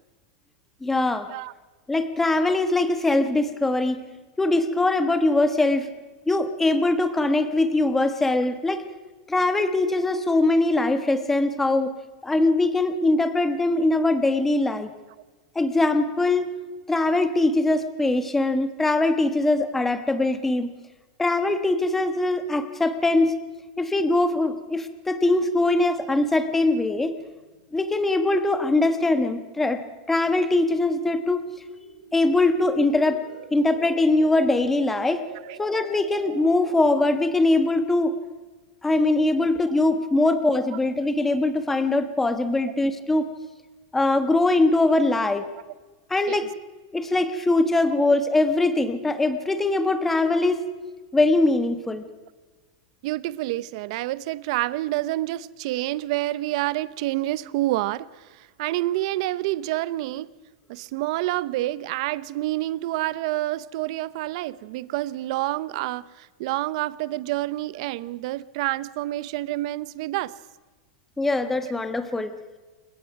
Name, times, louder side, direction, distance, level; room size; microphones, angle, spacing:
voice 1, 0.8-1.3 1.9-4.0 4.4-5.9 6.3-8.8 9.3-11.9 12.2-14.9 15.5-16.5 16.9-20.7 21.2-23.3 23.8-27.1 27.7-29.8 30.1-31.4 32.1-33.2 33.5-35.2 35.6-38.1 38.8-43.3 43.9-45.5 46.1-46.5 46.9-50.6 51.1-52.0 71.2-72.3, left 2 dB, 5° left, 1.2 m, -22 dB
sound 1, 25.8-37.1, right 6 dB, 80° right, 4.1 m, -47 dB
voice 2, 53.0-60.3 60.7-70.3 71.6-71.7, right 16 dB, 45° right, 0.8 m, -28 dB
29.0 x 16.0 x 5.9 m
supercardioid pair, 170°, 5 cm